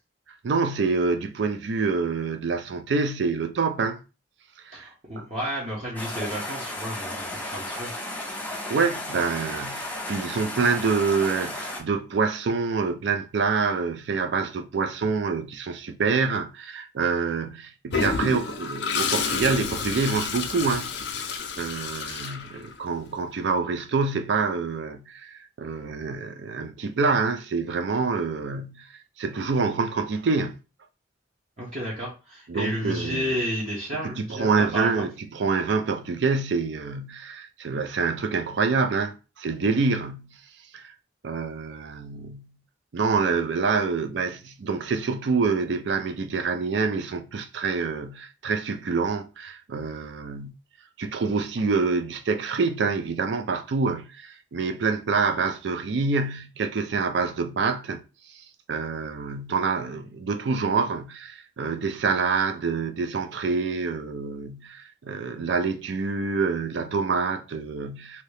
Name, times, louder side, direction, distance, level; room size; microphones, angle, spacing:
voice 1, 0.4-4.0 4.7-4.9 5.2-5.3 8.7-20.9 21.6-28.9 29.2-30.6 32.5-33.3 34.0-40.4 40.7-40.8 41.2-42.6 42.9-50.5 51.0-58.0 58.7-68.2, right 4 dB, 60° right, 0.4 m, -26 dB
voice 2, 4.7-7.9 31.6-35.1, equal, 35° right, 1.0 m, -31 dB
sound 1, 6.0-11.8, left 1 dB, 10° left, 0.6 m, -34 dB
Toilet flush, 17.9-23.0, left 5 dB, 60° left, 0.5 m, -29 dB
2.8 x 2.7 x 3.2 m
head